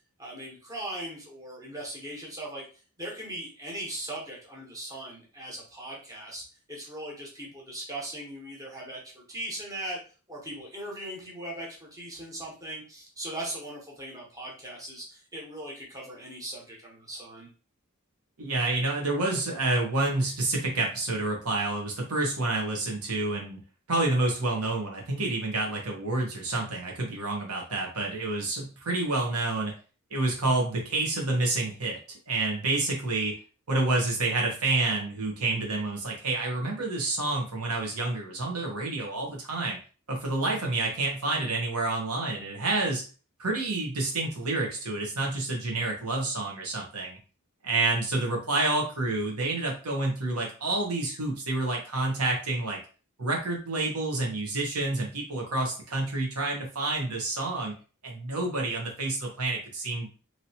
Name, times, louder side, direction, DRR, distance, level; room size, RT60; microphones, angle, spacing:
voice 1, 0.2-2.6 3.0-10.0 10.3-17.5, right 1 dB, 15° right, -3 dB, 1.0 m, -39 dB
voice 2, 18.4-23.6 23.9-29.7 30.1-32.0 32.3-33.4 33.7-39.8 40.1-43.0 43.4-47.2 47.6-52.8 53.2-57.7 58.0-60.1, right 2 dB, 85° right, 0 dB, 1.0 m, -28 dB
2.9 x 2.9 x 2.8 m, 0.37 s
head